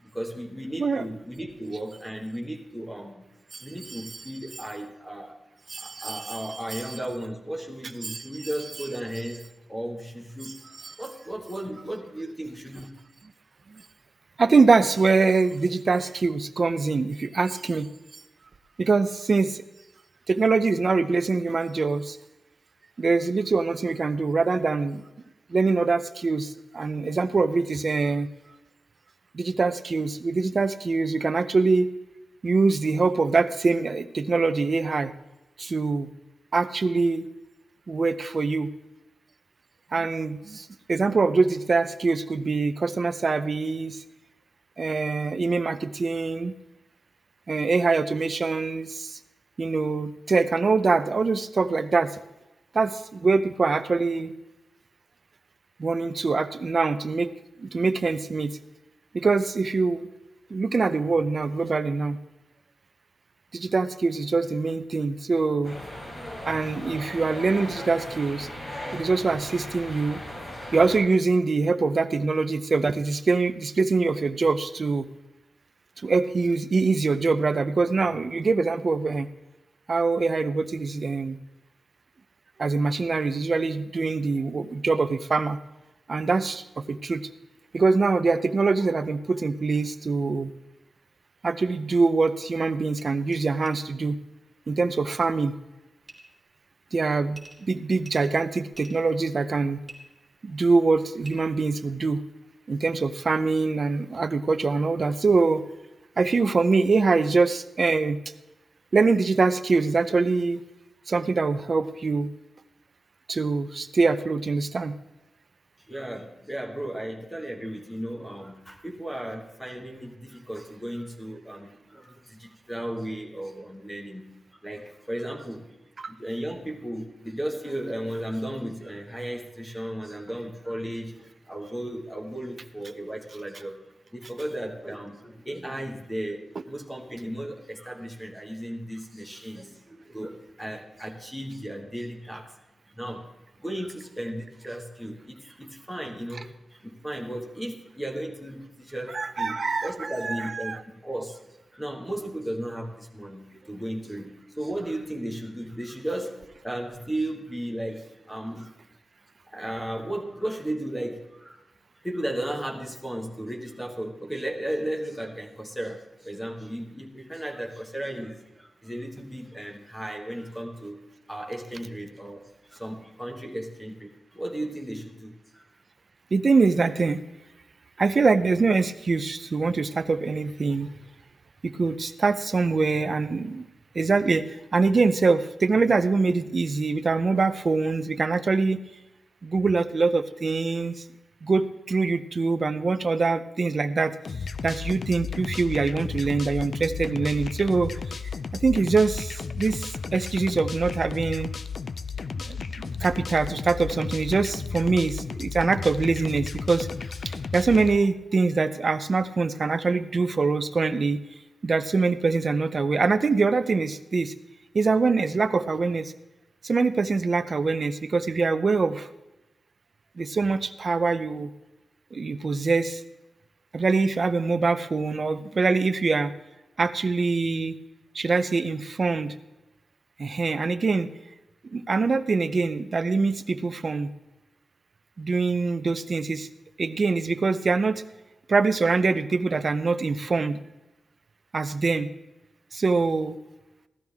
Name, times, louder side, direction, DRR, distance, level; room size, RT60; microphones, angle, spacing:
voice 1, 0.0-3.2 3.6-5.4 5.8-9.4 9.7-10.7 11.0-13.0 115.9-125.7 126.1-133.8 134.1-142.5 142.9-143.3 143.6-151.4 151.7-158.8 159.5-161.6 162.0-175.6, right 1 dB, 5° left, 2 dB, 1.5 m, -35 dB
voice 2, 3.5-4.2 5.7-6.8 8.0-8.3 13.7-13.8 14.4-17.9 18.8-19.6 20.3-22.2 23.0-25.0 25.5-28.3 29.3-31.9 32.4-35.1 35.6-36.1 36.5-37.3 37.9-38.7 39.9-44.0 44.8-46.5 47.5-49.2 49.6-52.2 52.7-54.3 55.8-57.3 57.6-58.6 59.1-60.1 60.5-62.2 63.5-65.7 66.5-68.5 68.9-70.2 70.7-75.1 76.0-79.3 79.9-81.4 82.6-85.6 86.1-87.3 87.7-90.5 91.4-94.2 94.7-95.5 96.9-99.8 100.4-102.2 102.7-105.7 106.2-108.2 108.9-110.6 111.1-112.3 113.3-114.9 126.0-126.1 149.1-150.8 176.3-177.2 178.0-180.9 181.6-183.7 183.9-188.8 189.4-191.0 191.4-194.1 194.6-198.2 198.5-201.5 202.3-206.9 207.2-211.2 211.6-214.3 214.7-216.1 216.6-219.1 220.2-221.5 222.1-223.0 223.7-226.3 226.8-227.8 228.1-229.4 230.2-231.1 231.7-234.1 235.2-236.5 236.8-238.0 238.5-240.6 241.5-242.1 242.7-243.4, right 4 dB, 45° right, 11 dB, 0.6 m, -24 dB
sound 1, 65.6-71.0, left 1 dB, 35° left, 4.1 m, -38 dB
Small wood Block, 92.7-92.8 92.9-93.0 93.3-93.4 93.6-93.7 96.1-96.3 97.3-97.6 98.0-99.0 99.8-99.9 101.2-101.3, right 2 dB, 20° right, 2.3 m, -46 dB
sound 2, 194.2-208.0, left 5 dB, 55° left, 0.4 m, -34 dB
16.0 x 12.5 x 3.6 m, 0.99 s
wide cardioid pair, 145°, 0 cm